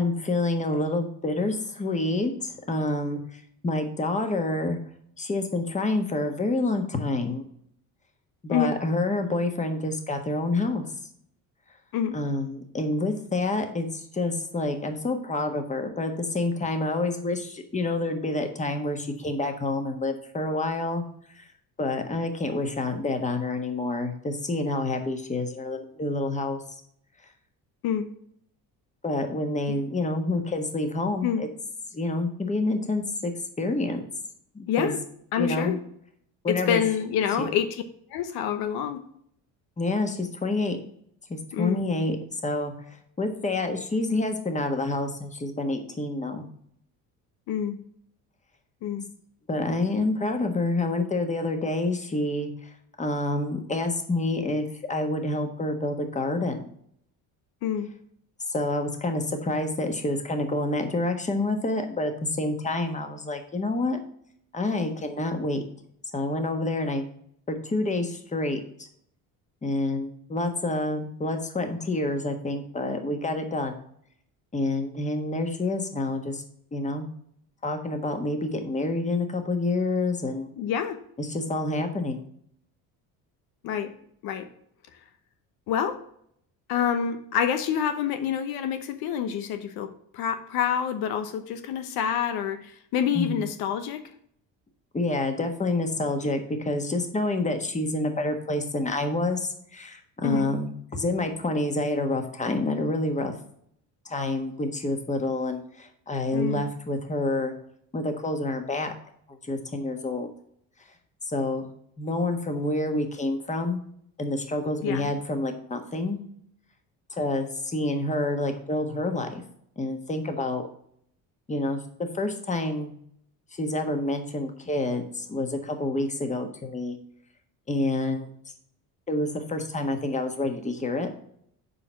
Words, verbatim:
I'm feeling a little bittersweet. Um, my daughter, she has been trying for a very long time, but Mhm. her and her boyfriend just got their own house. Mhm. Um, and with that, it's just like I'm so proud of her, but at the same time, I always wish, you know, there'd be that time where she came back home and lived for a while. But I can't wish on that on her anymore. Just seeing how happy she is in her lit- new little house. Mm. But when they, you know, when kids leave home, Mm. it's, you know, it can be an intense experience Yeah, because, I'm you sure. know, It's whenever sh been, you know, she, eighteen years, however long. yeah, she's twenty-eight. She's Mm. twenty-eight. So with that, she's has been out of the house since she's been eighteen though. Mm. Mm. But I am proud of her. I went there the other day. She um, asked me if I would help her build a garden. Mm. So I was kind of surprised that she was kind of going that direction with it. But at the same time, I was like, you know what? I cannot wait. So I went over there and I, for two days straight, and lots of blood, sweat, and tears, I think, but we got it done. And and there she is now, just, you know, talking about maybe getting married in a couple of years, and Yeah, it's just all happening. right, right. Well, um, I guess you have a mi you know, you had a mix of feelings. You said you feel prou proud, but also just kinda sad or maybe even Mhm. nostalgic? Yeah, definitely nostalgic because just knowing that she's in a better place than I was, Mhm. um, 'cause in my twenties, I had a rough time, I had a really rough time when she was little, and I Mm. left with her with her clothes on her back when she was ten years old. So knowing from where we came from and the struggles we Yeah. had from like nothing to seeing her like build her life and think about, you know, the first time she's ever mentioned kids was a couple weeks ago to me. And it was the first time I think I was ready to hear it.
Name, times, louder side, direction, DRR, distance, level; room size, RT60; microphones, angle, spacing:
voice 1, 0.0-4.8 5.2-7.5 8.4-10.9 12.1-21.0 21.3-21.5 21.8-26.6 29.0-31.5 31.9-33.3 33.6-34.0 34.5-34.9 35.4-35.8 36.4-36.8 37.4-37.5 39.8-40.8 41.3-42.2 42.4-42.7 43.2-46.5 49.5-52.7 53.0-56.7 58.5-62.1 62.4-64.0 64.5-65.6 66.1-67.0 67.5-68.6 69.6-73.8 74.5-76.4 76.7-77.1 77.6-80.5 81.2-82.2 93.1-93.4 94.9-103.3 104.0-107.5 107.9-108.9 109.3-110.3 111.2-111.7 112.0-113.8 114.2-116.2 117.1-119.4 119.8-120.7 121.5-122.9 123.6-127.0 127.7-128.3 129.1-131.1, left 2 dB, 20° left, 6 dB, 1.4 m, -28 dB
voice 2, 34.7-35.0 35.3-35.8 36.5-37.8 38.1-39.0 41.5-41.8 47.5-47.8 48.8-49.0 57.6-57.9 80.6-81.0 83.6-83.9 84.2-84.5 85.7-86.0 86.7-94.0 100.2-100.5 106.3-106.6 114.8-115.1, left 8 dB, 75° left, 9 dB, 1.0 m, -27 dB
7.0 x 4.8 x 5.6 m, 0.66 s
cardioid pair, 105°, 37 cm